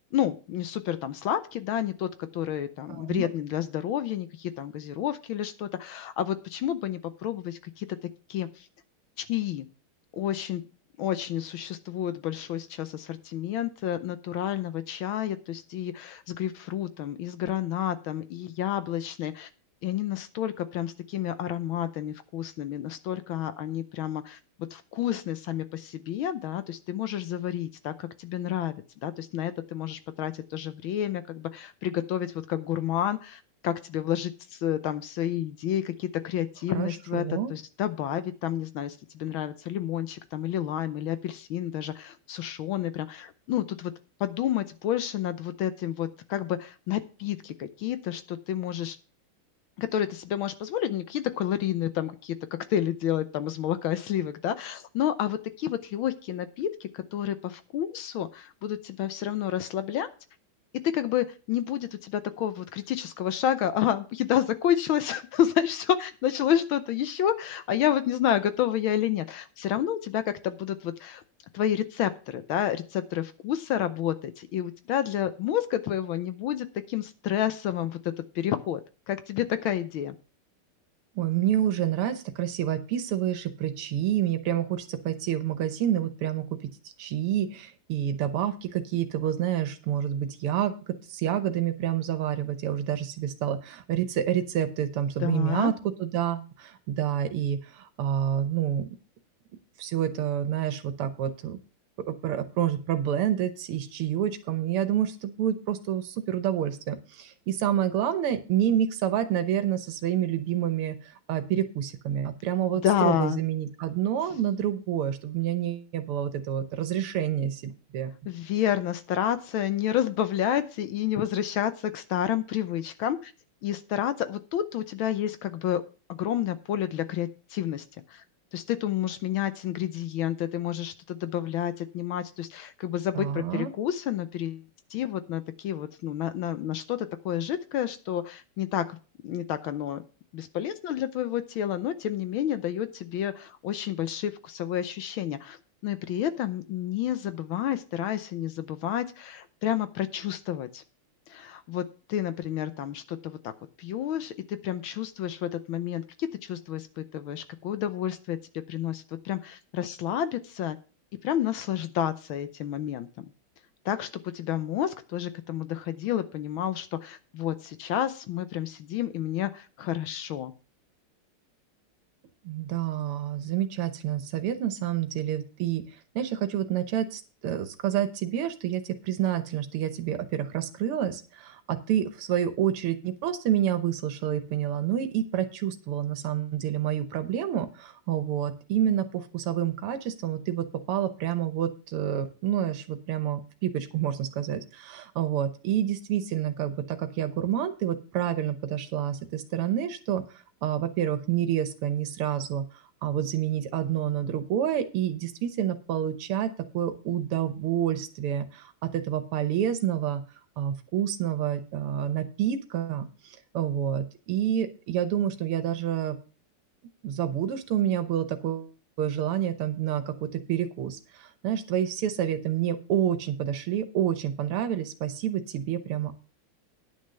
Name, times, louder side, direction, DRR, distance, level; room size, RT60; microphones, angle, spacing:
voice 1, 0.1-7.9 8.3-8.7 9.2-9.7 10.1-10.6 11.0-19.5 19.8-24.4 24.7-28.7 29.0-43.9 44.2-49.0 49.8-52.4 52.7-60.1 60.8-71.2 71.5-78.8 79.1-80.1 95.2-95.7 112.6-113.4 118.2-123.3 123.6-125.8 126.1-127.8 128.1-128.2 128.5-134.6 134.9-139.0 139.2-140.0 140.3-145.6 145.8-150.8 151.3-153.5 153.8-158.4 158.7-160.8 161.2-163.3 163.8-164.1 164.3-170.5, left 11 dB, 75° left, 12 dB, 1.5 m, -30 dB
voice 2, 2.9-3.3 36.7-37.5 81.2-86.6 86.8-90.8 91.1-95.7 96.0-98.9 99.8-101.6 102.1-118.1 133.2-133.7 172.4-175.8 176.2-200.2 200.6-202.6 203.0-210.2 210.6-216.2 217.0-218.7 219.0-226.2, right 10 dB, 90° right, 9 dB, 1.9 m, -28 dB
10.0 x 6.5 x 5.6 m, 0.36 s
omnidirectional pair, 2.4 m